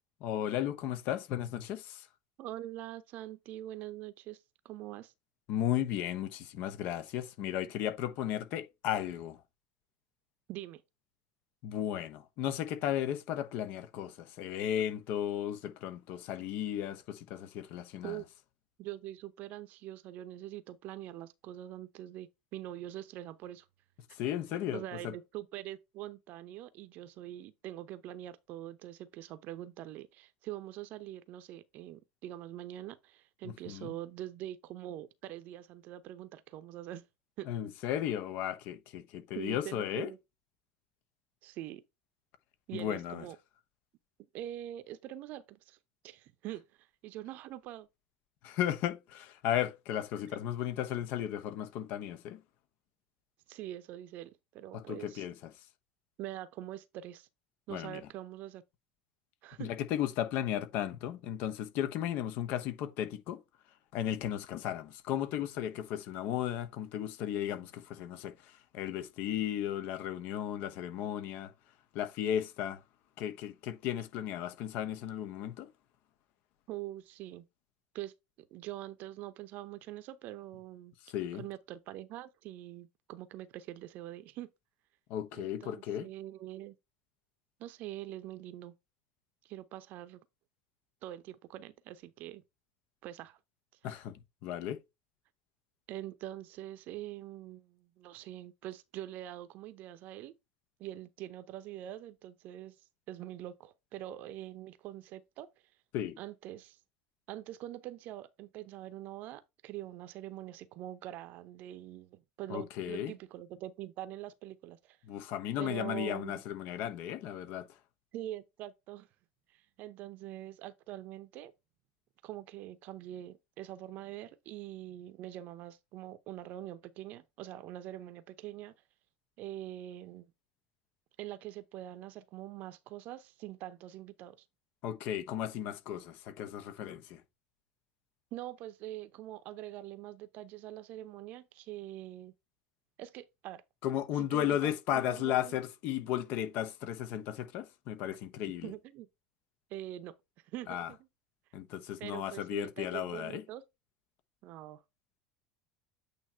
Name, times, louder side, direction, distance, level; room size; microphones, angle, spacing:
voice 1, 0.2-2.1 5.5-9.4 11.6-18.2 24.1-25.1 33.7-33.9 37.4-40.1 42.7-43.2 48.4-52.4 54.7-55.5 57.7-58.0 59.6-63.4 63.9-71.5 71.9-72.8 73.2-75.7 81.1-81.5 85.1-86.1 93.8-94.8 105.9-106.2 112.5-113.1 115.1-117.7 134.8-137.2 143.8-148.7 150.7-150.9 151.5-153.4, left 11 dB, 55° left, 1.0 m, -35 dB
voice 2, 2.4-5.1 10.5-10.8 18.0-18.3 18.8-23.7 24.7-37.1 37.4-37.5 39.3-40.2 41.4-41.8 42.7-43.4 44.3-45.8 46.0-47.9 53.5-55.3 56.2-57.3 57.7-58.6 59.4-59.7 76.7-77.5 77.9-84.5 85.3-86.8 87.6-88.7 89.4-90.2 91.0-92.4 93.0-93.4 93.8-94.0 95.9-100.3 100.8-102.7 103.1-105.5 106.2-106.8 107.3-115.0 115.6-116.4 118.1-119.1 119.5-121.5 122.2-128.7 129.4-130.3 131.2-134.4 138.3-142.3 143.0-143.6 144.1-144.7 145.1-145.5 148.6-149.1 149.7-150.2 150.5-151.0 152.0-153.6 154.4-154.8, right 13 dB, 55° right, 0.7 m, -44 dB
8.6 x 3.0 x 4.4 m
hypercardioid pair, 75°, 4 cm